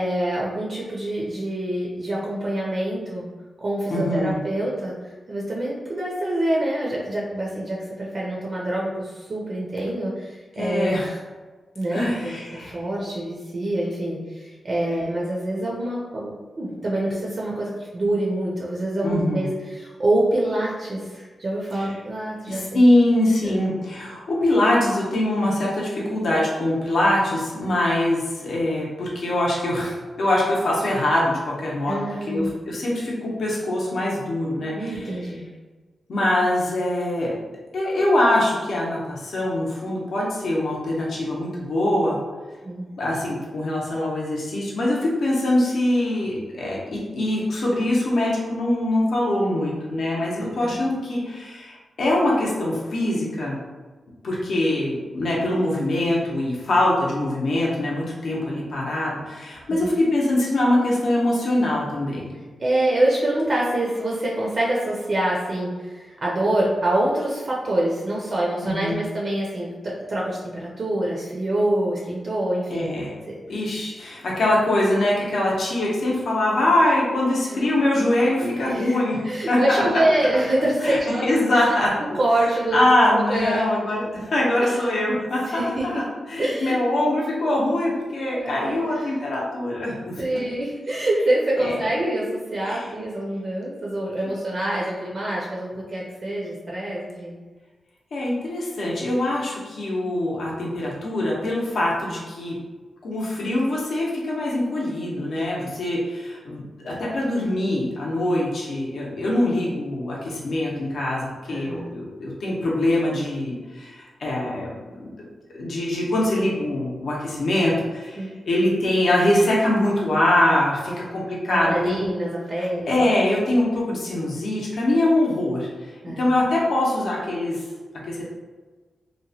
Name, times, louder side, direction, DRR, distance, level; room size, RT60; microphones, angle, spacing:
voice 1, 0.0-3.3 3.6-11.0 11.8-22.8 23.4-23.6 31.9-32.5 34.8-35.4 42.6-42.8 50.6-50.7 59.7-59.9 62.6-72.9 73.3-73.4 77.5-77.7 78.4-81.7 82.1-82.8 83.1-83.6 84.2-84.3 84.6-84.8 85.5-86.0 86.4-87.1 88.3-89.2 90.2-97.3 105.3-105.4 111.5-111.9 118.2-118.3 120.3-120.5 120.9-121.1 121.5-123.0 124.9-125.1 126.0-126.3, right 1 dB, 40° right, -4 dB, 0.4 m, -26 dB
voice 2, 3.9-4.4 10.6-11.1 11.9-12.8 19.0-19.5 21.7-21.9 22.5-32.0 32.3-35.1 36.1-37.3 37.7-42.2 43.0-53.6 54.2-62.3 68.6-69.0 72.7-73.2 73.5-79.2 79.5-79.6 80.8-81.9 82.7-86.0 86.3-90.2 91.6-91.8 92.7-92.9 98.1-102.6 103.0-115.1 115.5-122.0 122.6-125.7 126.2-127.6 128.1-128.2, left 1 dB, 65° left, -4 dB, 0.6 m, -23 dB
2.8 x 2.1 x 2.7 m, 1.3 s
wide cardioid pair, 145°, 0 cm